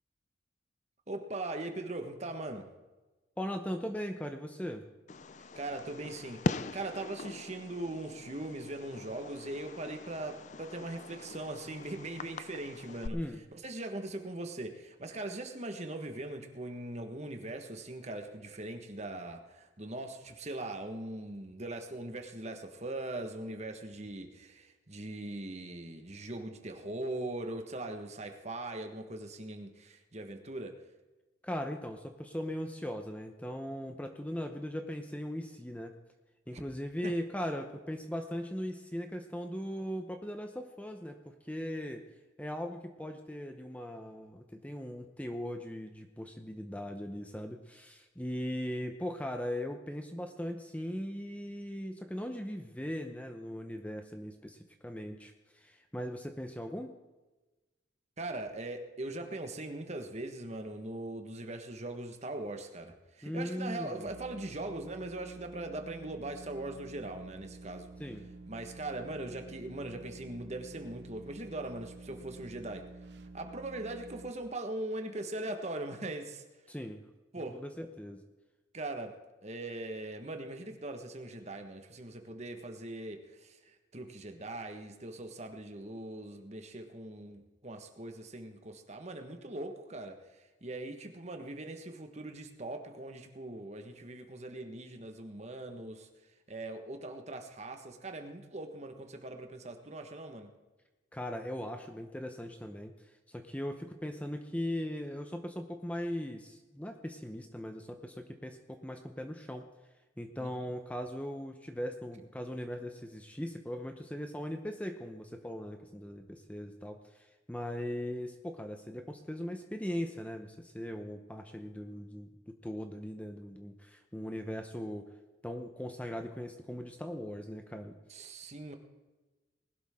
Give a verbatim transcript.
Opa, e aí, Pedro, como tá, mano? Ó, Natan, tô bem, cara, e você? Cara, tô bem sim. Cara, tava assistindo uns filmes, vendo uns jogos, e aí eu parei pra, pra ter uma reflexão, assim, bem, bem, bem diferente, mano. Hum, Não sei se já aconteceu com você, mas, cara, você já se imaginou vivendo, tipo, em algum universo, assim, cara, tipo, diferente da, do nosso? Tipo, sei lá, um, The Last, um universo de The Last of Us, um universo de, de, de jogo de terror, ou, sei lá, um sci-fi, alguma coisa assim, em- de aventura? cara, então, sou uma pessoa meio ansiosa, né? Então, pra tudo na vida eu já pensei em um e se, né? Inclusive, cara, eu penso bastante no e se na questão do próprio The Last of Us, né? Porque é algo que pode ter ali uma... que tem um teor de, de possibilidade ali, sabe? E, pô, cara, eu penso bastante sim, e- só que não de viver, né, no universo ali especificamente. Mas você pensa em algum? Cara, é, eu já pensei muitas vezes, mano, no, dos diversos jogos de Star Wars, cara. Eu acho que na real, eu Hum, falo de jogos, né? Mas eu acho que dá pra, dá pra englobar Star Wars no geral, né? Nesse caso. sim. Mas, cara, mano, eu já, que, mano, eu já pensei, mu- deve ser muito louco. Imagina que da hora, mano, tipo, se eu fosse um Jedi. A probabilidade é que eu fosse um, pa- um N P C aleatório, mas, Sim, com toda pô, certeza. cara, é, mano, imagina que da hora você ser um Jedi, mano. Tipo assim, você poder fazer truques Jedi, ter o seu sabre de luz, mexer com, com as coisas sem encostar. Mano, é muito louco, cara. E aí, tipo, mano, viver nesse futuro distópico onde, tipo, a gente vive com os alienígenas, humanos, é, outra, outras raças. Cara, é muito louco, mano, quando você para pra pensar. Tu não acha, não, mano? Cara, eu acho bem interessante também. Só que eu fico pensando que eu sou uma pessoa um pouco mais, não é pessimista, mas eu sou uma pessoa que pensa um pouco mais com o pé no chão. Então, caso eu estivesse, no, caso o universo desse existisse, provavelmente eu seria só um N P C, como você falou, né, na questão dos N P Cs e tal. Mas, pô, cara, seria com certeza uma experiência, né? Você ser uma parte ali do, do, do todo ali, né? Do, do- um universo tão consagrado e conhecido como o de Star Wars, né, cara? Sim.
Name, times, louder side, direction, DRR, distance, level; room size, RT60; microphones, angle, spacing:
voice 1, 1.1-2.7 5.5-13.2 13.5-30.8 36.5-36.6 37.0-37.1 58.2-67.9 68.5-72.9 73.3-76.4 77.3-77.6 78.7-90.2 90.6-96.1 96.5-100.5 110.4-110.7 128.1-128.7, right 2 dB, 35° right, 6 dB, 1.4 m, -40 dB
voice 2, 3.4-4.9 13.1-13.4 31.4-35.9 36.5-42.0 42.4-56.9 63.2-64.1 68.0-68.2 76.7-77.0 77.5-78.2 101.1-109.7 110.2-125.1 125.4-127.9, equal, 5° left, 5 dB, 0.8 m, -39 dB
Fireworks, 5.1-13.1, left 3 dB, 40° left, 0.5 m, -41 dB
sound 1, 64.0-74.3, right 3 dB, 60° right, 0.8 m, -50 dB
20.0 x 12.0 x 3.7 m, 1.1 s
head